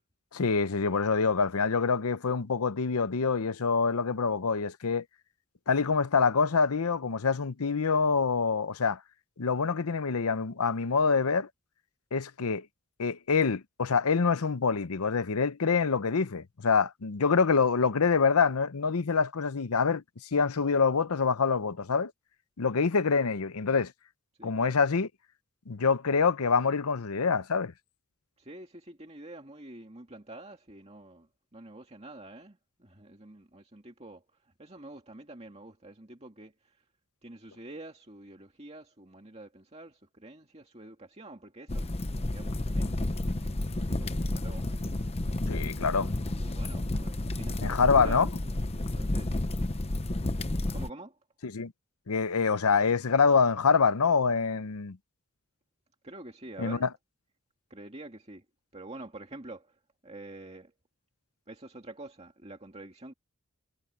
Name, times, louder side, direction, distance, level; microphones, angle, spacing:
voice 1, 0.3-5.0 5.7-9.0 9.4-11.5 12.1-12.7 13.0-20.0 20.3-22.1 22.6-23.9 24.4-25.1 25.7-27.7 45.5-46.1 47.6-48.3 51.5-51.7 52.1-55.0 56.6-56.9, left 5 dB, 80° left, 0.8 m, -26 dB
voice 2, 24.4-24.8 28.4-36.8 37.2-42.0 42.3-43.0 43.4-44.7 45.5-48.3 48.8-49.4 50.7-51.2 56.0-56.9 57.7-58.4 58.7-60.7 61.5-63.1, right 2 dB, 30° right, 2.3 m, -47 dB
sound 1, 41.7-50.9, left 1 dB, 30° left, 0.8 m, -31 dB
head